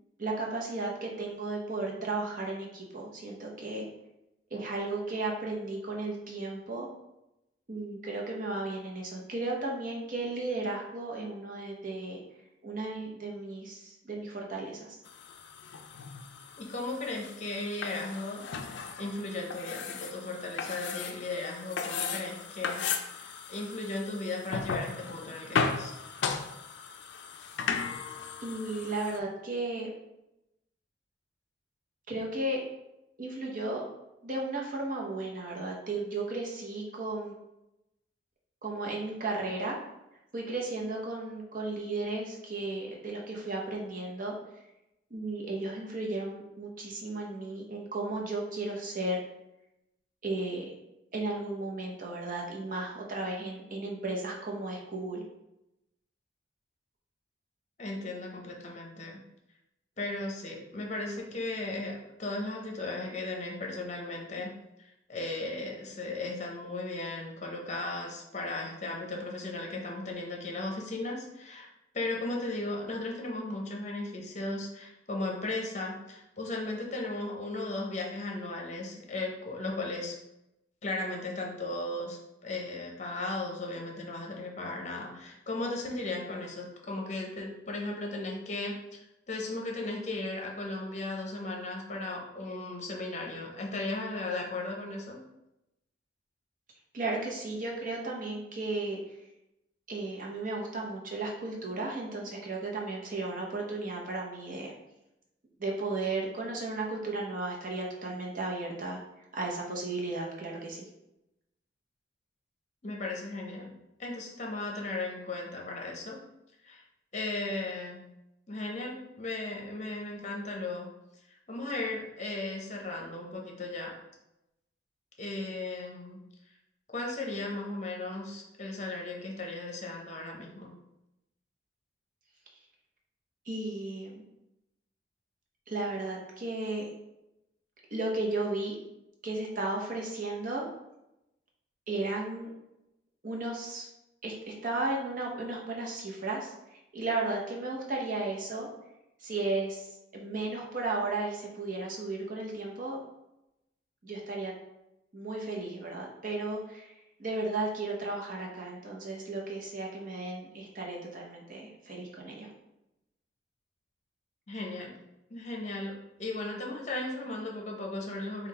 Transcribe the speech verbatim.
la capacidad que tengo de poder trabajar en equipo. Siento que es algo que aprendí con el tiempo y creo que me va bien en eso. Creo también que el liderazgo es uno de, de- una de, mi- de mis, de mis fortalezas. ¿Y cómo crees que el liderazgo influyó en tu vida? Tipo, tu fortaleza de liderazgo, ¿cómo crees que influyó en tu vida para llegar a este punto en el que estás? Y la verdad que creo que influyó de una forma buena, ¿verdad? Te- Yo crecí con, como en mi carrera, fui creciendo con, con líderes que, de los que fui aprendiendo y ellos influyeron muchísimo en mí, en cómo yo quiero ser eh, en algún momento, ¿verdad? Y más otra vez en, en empresas como es Google. Entiendo completamente. Pero sí, me parece que todas las actitudes que tenés personalmente eh, se- están muy bien colocadas para este ámbito profesional que estamos teniendo aquí en las oficinas. Pero como te digo, nosotros tenemos muchos beneficios como empresa. Usualmente tenemos uno o dos viajes anuales, el cu- los cuales claramente están todos eh, pagados. Obviamente no vas a tener que pagar nada. ¿Cómo te sentirías con eso? Como que, te- por ejemplo, tenés que, te decimos que tenés que ir a Colombia dos semanas para un seminario. ¿Estarías eh, de acuerdo con eso? Claro que sí, yo creo también que eh, a mí me gustan mucho las culturas, entonces creo que también sería una oportunidad para mí de, de poder conocer una cultura nueva. Estaría totalmente abierta a esa posibilidad, claro que sí. Me parece genial. Entonces te vamos a tener en cuenta para eso. Eh, Genial, me, me, me encanta lo. Vamos a ir eh, cerrando un poquito ya. Em, ¿Cuál sería más o menos el salario que estarías deseando ahora mismo? Y la verdad que lo que yo vi que se estaba ofreciendo eran unos, est- estaba en una- unas buenas cifras y la verdad que me gustaría eso. Si es menos por ahora y se pudiera subir con el tiempo, yo estaría muy feliz, ¿verdad? Pero de verdad quiero trabajar acá, entonces lo que sea que me den, estaré totalmente feliz con ello. Genial, genial. Y bueno, te vamos a estar informando poco a poco sobre las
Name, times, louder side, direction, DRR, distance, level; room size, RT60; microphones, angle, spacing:
voice 1, 0.2-3.8 4.5-6.9 7.7-12.2 12.6-15.0 28.4-29.9 32.1-32.6 33.2-33.8 34.2-37.3 38.6-39.8 40.3-44.3 45.1-49.2 50.2-50.7 51.1-55.2 96.9-99.0 99.9-104.7 105.6-109.0 109.3-110.8 133.5-134.2 135.7-136.9 137.9-138.8 139.2-140.6 141.9-142.5 143.2-143.9 144.2-148.7 149.2-153.0 154.0-154.5 155.1-156.9 157.2-162.5, right 2 dB, 45° right, -2 dB, 0.9 m, -34 dB
sound 1, 15.1-29.2, left 5 dB, 70° left, 0.4 m, -36 dB
voice 2, 16.6-22.9 23.1-25.9 57.8-59.2 60.0-64.5 64.8-71.7 71.9-80.2 80.8-95.2 112.8-116.2 116.6-116.8 117.1-118.1 118.5-120.9 121.3-124.0 125.2-126.2 126.9-130.7 164.5-164.9 165.3-168.5, left 2 dB, 40° left, 0 dB, 0.7 m, -36 dB
5.3 x 2.4 x 3.3 m, 0.89 s
head